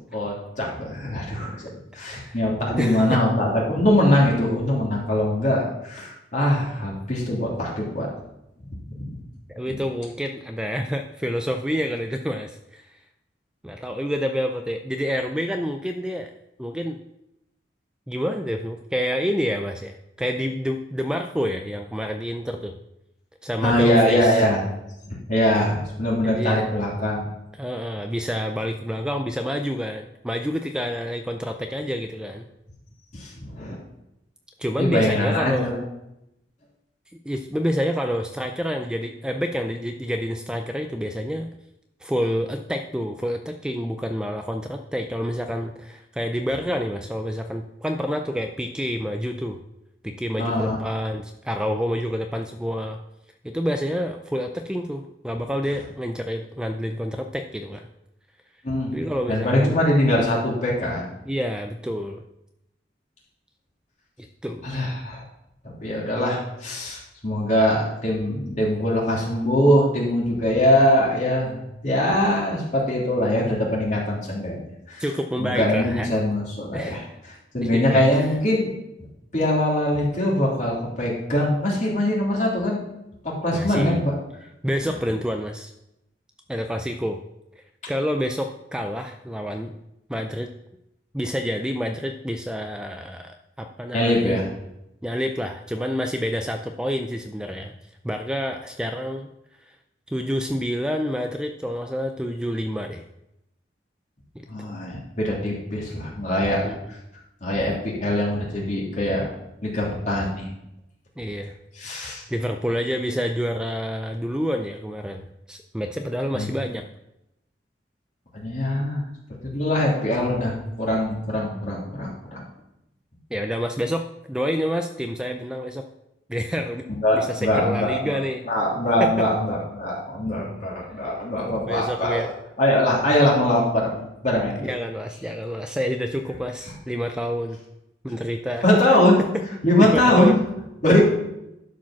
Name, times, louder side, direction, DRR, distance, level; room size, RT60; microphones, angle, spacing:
voice 1, 0.0-1.7 1.9-8.1 8.9-9.2 9.7-9.8 23.6-24.6 25.1-27.3 33.1-33.8 34.8-35.8 50.4-50.8 58.6-58.9 59.3-61.1 64.6-65.2 65.6-75.0 75.4-77.0 77.5-78.7 79.3-82.8 83.2-84.1 93.9-94.5 104.5-106.6 107.4-109.3 109.6-110.5 111.8-112.2 116.3-116.5 118.3-119.0 119.4-122.4 126.9-128.2 128.5-132.3 132.6-134.7 138.6-139.2 139.6-140.3 140.8-141.0, left 1 dB, 45° left, -3 dB, 3.0 m, -22 dB
voice 2, 2.8-3.2 9.5-13.0 13.6-16.3 16.6-17.0 18.1-22.7 23.4-24.4 26.2-26.6 27.6-32.5 34.6-35.7 37.2-41.5 42.0-49.6 50.0-53.0 53.4-57.9 58.9-59.8 61.3-62.2 64.2-64.7 75.0-76.1 76.7-77.2 77.7-78.3 83.5-84.0 84.6-85.7 86.5-87.2 87.9-89.7 90.1-90.5 91.1-94.4 95.0-97.7 98.0-99.3 99.6-99.7 100.1-103.1 104.6-104.7 106.6-106.9 111.2-111.5 111.8-116.8 123.3-125.8 126.3-126.8 127.1-128.4 129.0-129.3 131.7-132.3 134.6-137.6 138.0-138.6 139.8-140.4 140.9-141.0, equal, 5° right, 5 dB, 0.4 m, -28 dB
11.5 x 5.0 x 5.9 m, 0.85 s
head